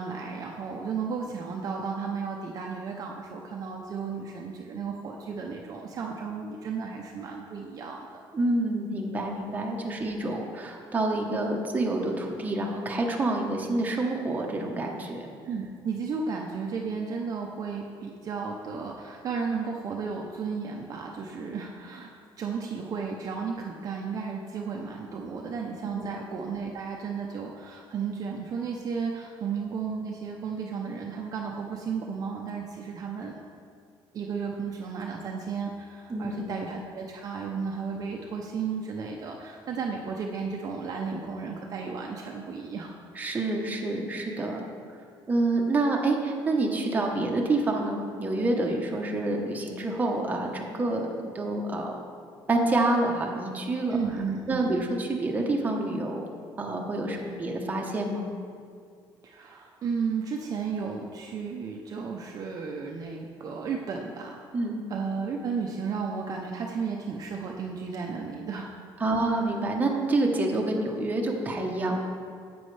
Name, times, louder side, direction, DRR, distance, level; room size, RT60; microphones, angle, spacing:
voice 1, 0.0-8.2 15.5-22.1 22.4-33.4 34.1-42.9 53.9-54.8 59.2-64.4 64.9-68.7 69.2-69.4, right 5 dB, 40° right, 0 dB, 0.6 m, -34 dB
voice 2, 8.3-15.3 25.9-26.1 36.1-36.6 43.1-44.6 45.3-52.0 52.5-54.0 54.5-56.2 56.6-58.3 64.5-64.8 69.0-72.0, right 2 dB, 20° right, 0 dB, 1.0 m, -27 dB
9.6 x 7.8 x 3.3 m, 2.2 s
cardioid pair, 150°, 9 cm